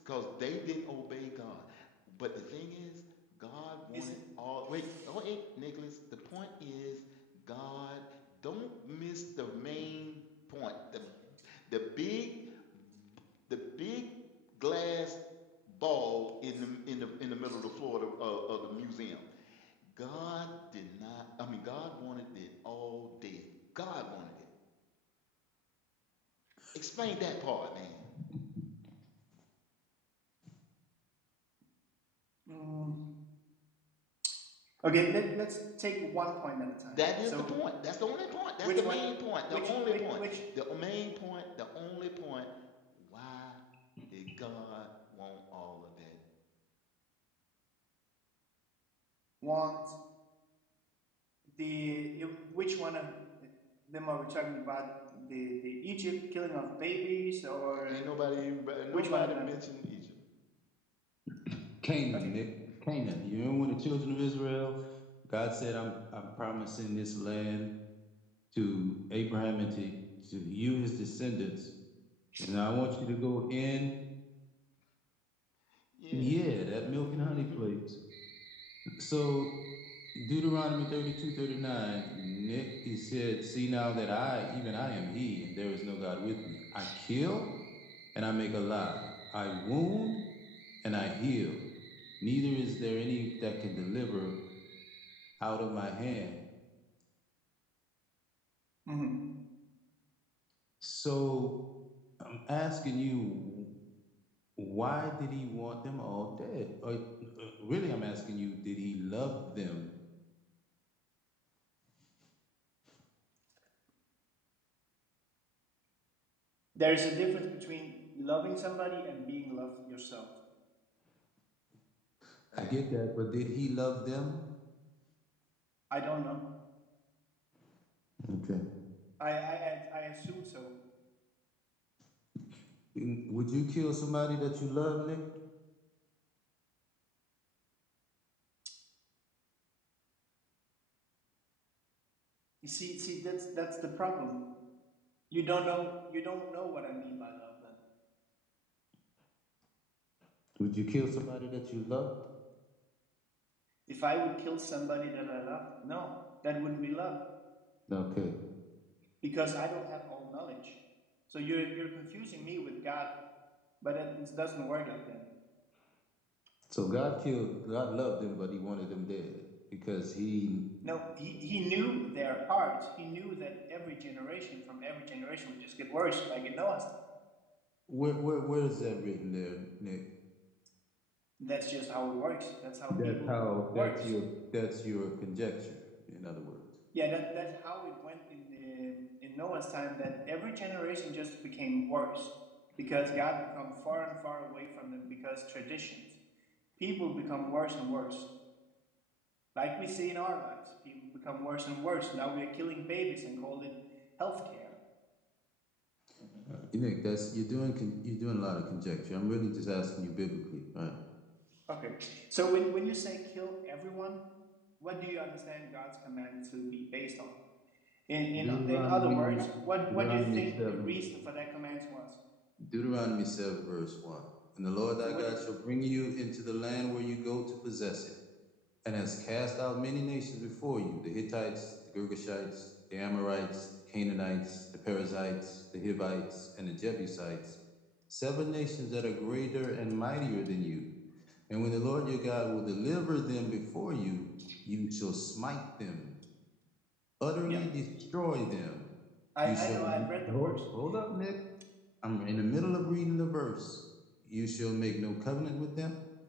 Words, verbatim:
because they didn't obey God. But the thing is, God wanted all. Wait, oh, wait, Nicholas. The point is, God. Don't miss the main point. The the big the big glass ball in the in the in the middle of the floor of, uh, of the museum. God did not. I mean, God wanted it all day. God wanted it. Explain that part, man. Um, okay, let, let's take one point at a time. That is so, the point. That's the only point. That's the main one? point. The which, only which, point. Which, the main point. The only point. Why did God want all of that? Want the which one of them are we talking about? The the Egypt killing of babies, or ain't nobody which nobody one mentioned Egypt? Canaan, Nick. Canaan. You know, when the children of Israel, God said, "I'm I'm promising this land to Abraham and to to you, his descendants, and I want you to go in." Yeah, yeah that milk and honey place. So Deuteronomy thirty-two, thirty-nine, Nick, he said, "See now that I, even I am he, and there is no God with me. I kill, and I make alive. I wound, and I heal. Neither is there any that can deliver out of my hand." Mm-hmm. So I'm asking you, why did he want them all dead? Or, uh, really, I'm asking you, did he love them? There is a difference between loving somebody and being loved yourself. I get that, but did he love them? I don't know. Okay. I I I assume so. Would you kill somebody that you love, Nick? You see, see, that's that's the problem. You don't know. You don't know what I mean by love. Then. Would you kill somebody that you love? If I would kill somebody that I love, no, that wouldn't be love. Okay. Because I don't have all knowledge. So you're you're confusing me with God, but it, it doesn't work like that. So God killed, God loved them, but he wanted them dead because he... No, he, he knew their hearts. He knew that every generation from every generation would just get worse, like in Noah's time. Where, where, where is that written there, Nick? That's just how it works. That's how that's people how, works. That's your, that's your conjecture, in other words. Yeah, that, that's how it went in the, in Noah's time, that every generation just became worse because God became far and far away from them because traditions. People become worse and worse. Like we see in our lives, people become worse and worse. Now we are killing babies and call it healthcare. Uh, Nick, that's you're doing you're doing a lot of conjecture. I'm really just asking you biblically, right? Okay. So when when you say kill everyone, what do you understand God's command to be based on? In in, in other words, what what do you think the reason for that command was? Deuteronomy seven, verse one. And the Lord thy God shall bring you into the land where you go to possess it, and has cast out many nations before you, the Hittites, the Girgashites, the Amorites, the Canaanites, the Perizzites, the Hivites, and the Jebusites, seven nations that are greater and mightier than you. And when the Lord your God will deliver them before you, you shall smite them, utterly yeah. destroy them. I, I know, I've read the verse. Hold up, Nick. I'm in the middle of reading the verse. You shall make no covenant with them,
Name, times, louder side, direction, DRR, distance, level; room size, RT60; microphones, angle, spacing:
voice 1, 0.1-3.0 3.4-7.0 7.3-10.2 10.5-13.2 13.5-14.1 14.5-15.2 15.7-23.5 23.7-24.5 26.7-28.0 36.9-42.5 43.0-43.6 44.1-46.2 57.9-60.1 62.7-62.8 76.0-76.4 76.7-77.7 122.5-122.8, left 8 dB, 55° left, 8 dB, 0.7 m, -40 dB
voice 2, 28.2-28.7 44.0-44.1 61.3-62.5 62.9-65.0 65.3-67.7 68.5-69.9 70.2-71.7 72.4-74.0 76.1-78.0 79.0-79.5 80.1-87.5 88.1-90.2 90.8-91.6 92.2-94.3 95.4-96.4 100.8-101.5 102.2-103.7 104.6-109.9 112.9-113.0 122.2-124.4 128.2-128.6 132.3-132.6 132.9-135.2 150.6-152.1 157.9-158.4 166.7-169.4 169.7-170.6 177.9-180.0 182.9-184.2 184.5-185.8 186.1-186.6 206.1-211.0 218.3-219.4 219.9-221.0 222.7-224.2 224.6-228.1 228.8-237.6 238.1-240.8 241.5-244.3 244.7-246.1 247.2-247.9 248.1-248.9 249.4-251.3 252.0-253.8 254.3-255.9, left 1 dB, 5° left, 1 dB, 0.6 m, -36 dB
voice 3, 32.5-33.0 34.8-37.0 37.3-37.5 38.6-39.0 39.5-40.3 49.4-49.9 51.6-53.1 53.4-53.5 53.9-58.1 58.9-59.5 72.3-72.5 86.8-87.0 98.9-99.2 116.7-120.3 125.9-126.5 129.2-130.7 142.6-144.4 145.3-147.8 153.9-156.1 156.4-157.2 159.2-160.8 161.3-163.1 163.8-165.3 170.8-176.8 181.4-183.4 183.7-184.1 186.9-192.3 192.8-196.1 196.8-198.3 199.6-203.7 204.2-204.7 211.7-214.2 214.8-217.4 218.1-219.4 219.7-222.1 225.1-225.3 244.4-244.6 247.5-247.6 249.4-250.6, right 3 dB, 20° right, 5 dB, 0.9 m, -37 dB
sound 1, 78.1-95.3, right 7 dB, 70° right, 0.9 m, -53 dB
6.2 x 6.0 x 4.3 m, 1.2 s
supercardioid pair, 125°, 12 cm